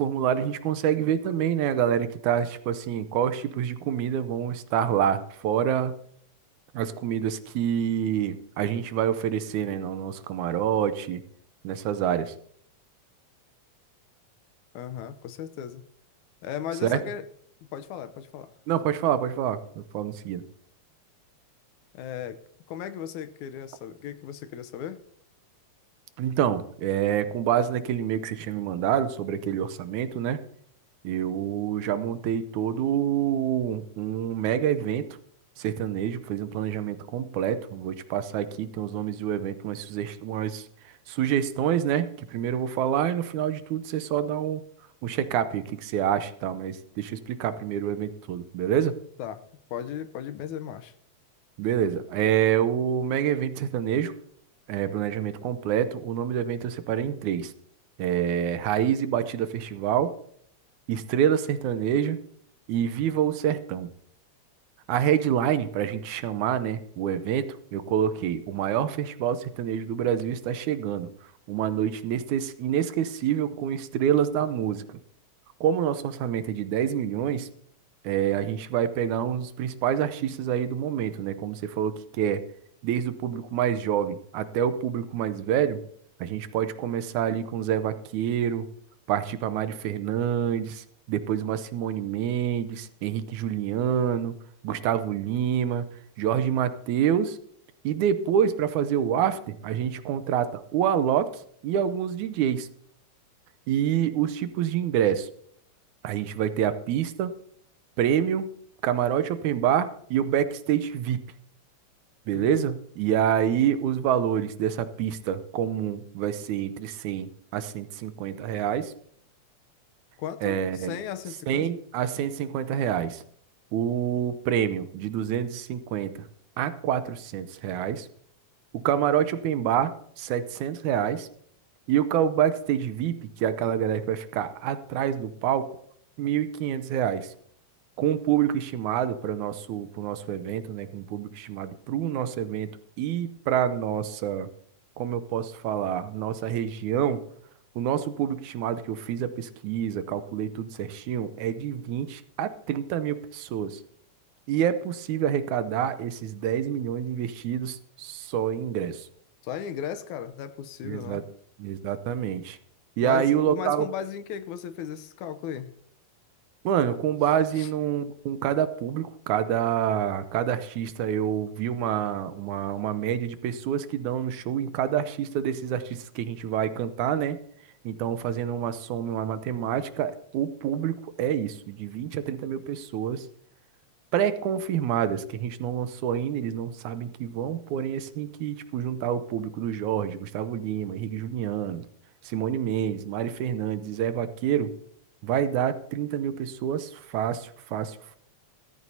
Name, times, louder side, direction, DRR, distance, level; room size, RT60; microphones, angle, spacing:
voice 1, 0.0-6.0 6.7-11.2 11.6-12.3 16.8-17.0 18.7-20.4 26.2-30.4 31.0-35.1 35.6-44.6 45.0-49.0 51.6-54.1 54.7-57.5 58.0-60.1 60.9-62.2 62.7-63.9 64.9-71.1 71.5-74.8 75.6-77.5 78.0-82.4 82.8-85.8 86.2-88.7 89.1-94.4 94.6-95.9 96.2-97.4 97.8-102.7 103.7-105.3 106.0-107.3 108.0-108.5 108.8-111.2 112.3-118.9 120.4-121.0 121.5-123.2 123.7-126.3 126.6-128.1 128.7-131.3 131.9-135.7 136.2-137.3 138.0-142.7 143.0-144.5 145.0-147.2 147.8-153.8 154.5-159.1 160.8-161.2 161.6-162.6 163.0-163.9 166.7-177.4 177.8-183.3 184.1-191.9 192.2-194.7 195.2-198.2, right 9 dB, 90° right, 12 dB, 2.2 m, -27 dB
voice 2, 14.7-15.8 16.4-17.3 17.7-18.5 21.9-22.4 22.7-25.0 49.2-49.4 49.7-50.9 112.3-112.7 120.2-121.7 159.4-161.2 163.0-165.7 167.6-167.7, left 9 dB, 80° left, 11 dB, 2.2 m, -36 dB
17.5 x 14.0 x 2.8 m, 0.64 s
omnidirectional pair, 3.4 m